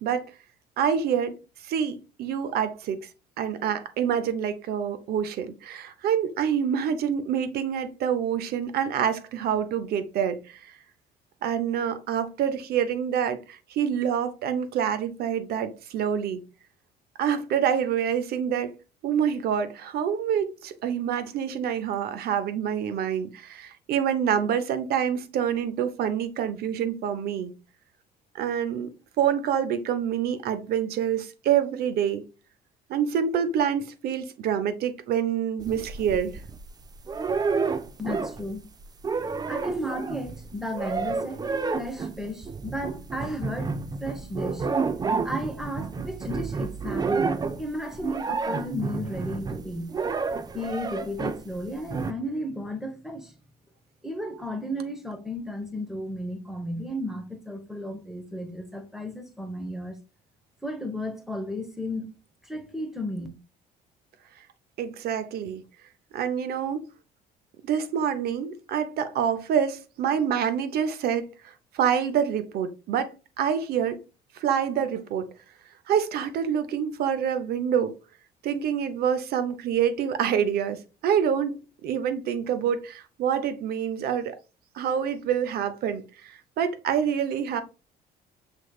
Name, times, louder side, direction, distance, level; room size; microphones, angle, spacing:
voice 1, 0.8-1.4 1.6-3.0 3.4-10.7 11.4-16.4 17.2-18.7 19.0-27.5 28.3-28.9 29.2-32.2 32.9-36.4 64.8-65.6 66.1-66.9 67.6-74.0 74.3-75.3 75.9-77.9 78.4-84.4 84.7-87.6, right 8 dB, 65° right, 0.7 m, -27 dB
Quitschen Hand Glas, 35.6-36.7 37.1-38.5 38.8-51.5 51.9-52.1, right 4 dB, 25° right, 0.4 m, -30 dB
voice 2, 38.0-38.7 39.5-41.4 41.7-44.7 45.2-47.3 47.6-49.9 50.5-53.3 54.0-59.9 60.6-62.1 62.4-63.3, left 1 dB, ahead, 1.0 m, -34 dB
6.1 x 3.1 x 2.3 m
cardioid pair, 110°, 17 cm